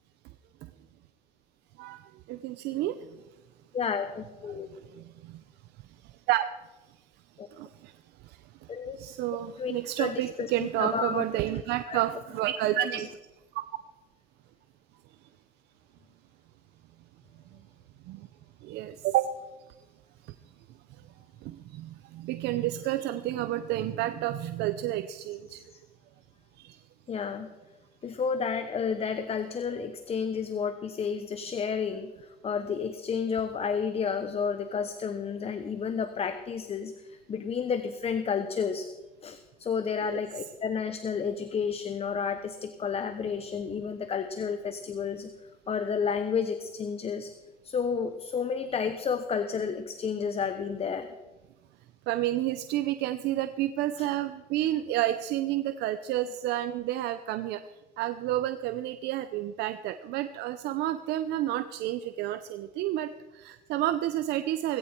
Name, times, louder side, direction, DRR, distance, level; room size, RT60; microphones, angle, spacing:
voice 1, 1.8-3.1 4.5-5.4 6.0-6.4 7.6-7.9 8.2-8.4 8.9-13.2 18.1-18.3 18.6-19.3 20.2-20.4 21.4-25.6 26.6-26.8 40.0-40.2 52.1-57.6 58.0-64.8, right 13 dB, 85° right, 11 dB, 0.7 m, -30 dB
voice 2, 3.7-4.7 7.4-7.5 8.7-9.0 9.6-9.7 10.0-11.2 11.9-12.0 27.1-27.5 28.0-32.1 32.4-36.9 37.3-38.9 39.2-45.3 45.7-47.3 47.6-51.1 54.0-54.1, left 6 dB, 35° left, 9 dB, 1.0 m, -31 dB
18.5 x 16.5 x 4.5 m, 1.1 s
cardioid pair, 110°, 17 cm